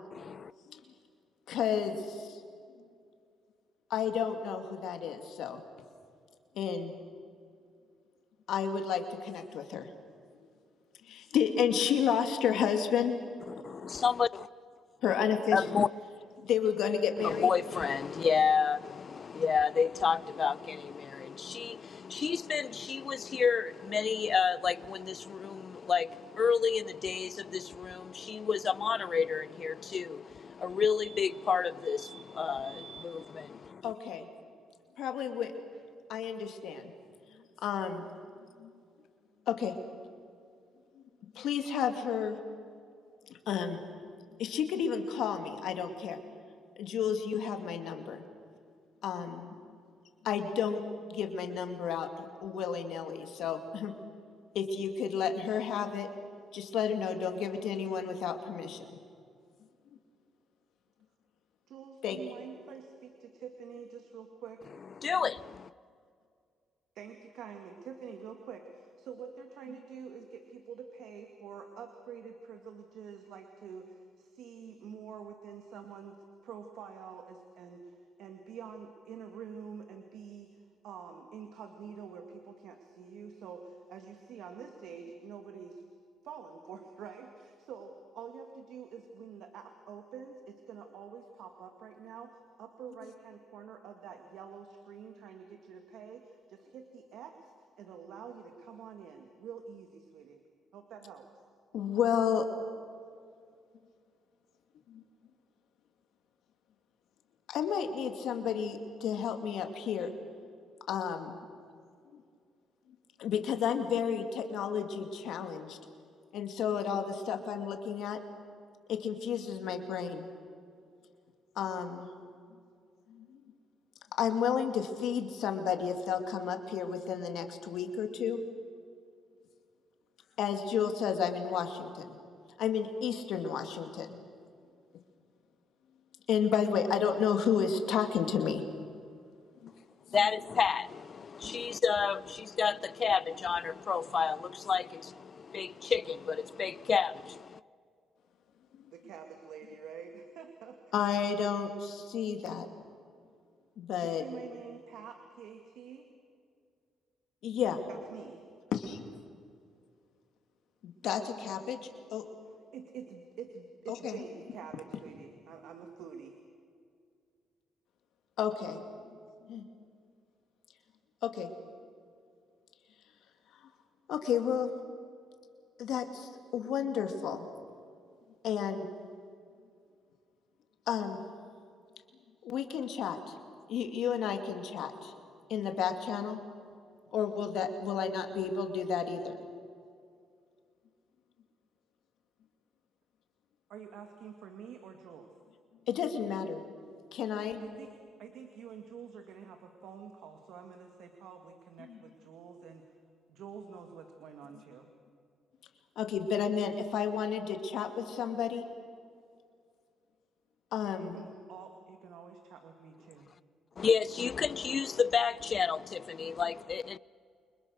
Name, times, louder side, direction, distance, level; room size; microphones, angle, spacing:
voice 1, 0.1-0.5 13.5-14.5 15.5-15.9 17.2-33.9 65.0-65.7 140.1-147.6 213.8-217.0, left 6 dB, 45° left, 0.6 m, -30 dB
voice 2, 1.5-2.4 3.9-5.6 6.6-6.9 8.5-9.9 11.1-13.1 15.0-15.6 16.4-17.5 33.8-34.3 35.0-35.5 36.1-36.9 37.6-38.1 38.6-38.7 39.5-39.8 41.2-42.4 43.3-43.8 44.4-46.2 46.8-48.2 49.0-49.5 50.2-50.8 51.1-53.9 54.5-56.1 56.5-59.0 62.0-62.2 101.7-102.5 104.9-105.0 107.5-110.1 110.9-111.3 113.2-115.8 116.3-118.2 118.9-120.3 121.6-122.1 123.2-123.4 124.2-128.4 130.4-132.2 132.6-134.2 136.3-138.6 139.6-139.7 150.9-152.7 153.8-154.2 157.4-157.8 158.7-159.0 160.8-162.2 163.9-164.2 168.4-168.8 169.5-169.6 171.2-171.5 174.1-174.7 175.8-177.5 178.4-178.9 180.9-181.2 182.4-183.2 183.7-185.1 185.5-186.4 187.1-189.4 195.9-196.6 197.1-197.6 201.8-202.0 206.0-208.6 210.7-211.2, left 7 dB, 80° left, 2.5 m, -32 dB
sound 1, 30.7-30.8 31.0-31.5 31.8-32.2 32.6-33.1 35.5-35.6 35.7-35.8, right 7 dB, 40° right, 1.8 m, -50 dB
voice 3, 61.7-64.6 67.0-76.2 76.4-85.8 86.2-100.4 100.7-101.3 148.9-150.8 153.9-156.0 157.9-158.4 162.7-166.4 193.7-195.3 197.6-197.9 198.2-202.8 203.3-204.9 210.9-213.3, right 7 dB, 80° right, 2.1 m, -47 dB
29.0 x 25.5 x 6.6 m
cardioid pair, 110°, 0 cm